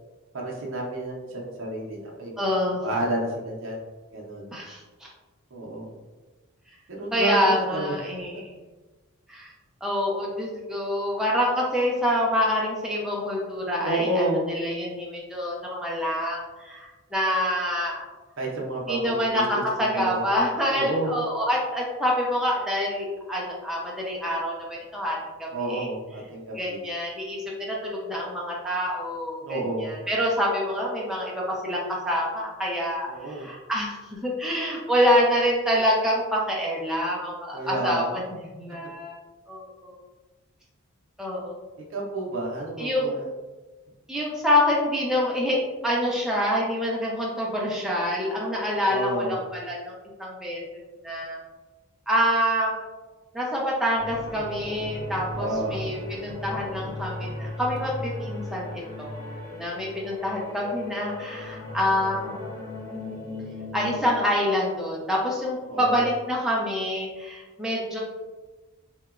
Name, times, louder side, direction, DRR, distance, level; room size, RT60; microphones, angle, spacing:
voice 1, 0.3-2.3 2.8-3.8 4.1-4.4 5.5-5.9 7.0-8.0 13.8-14.5 18.4-20.2 20.7-21.1 25.5-26.8 29.4-29.9 33.1-33.5 37.5-38.2 41.9-43.2 48.8-49.4 55.3-55.8 65.6-66.0, right 1 dB, 60° right, -2 dB, 0.6 m, -30 dB
voice 2, 2.4-2.8 4.5-4.8 7.1-8.4 9.3-9.5 9.8-18.0 18.9-25.9 26.5-39.1 39.5-40.0 41.2-41.6 42.8-43.2 44.1-51.4 52.1-52.7 53.3-62.4 63.7-68.0, equal, ahead, -4 dB, 0.4 m, -26 dB
sound 1, 54.0-64.1, left 2 dB, 15° left, 1.3 m, -37 dB
2.8 x 2.2 x 2.3 m, 1.2 s
head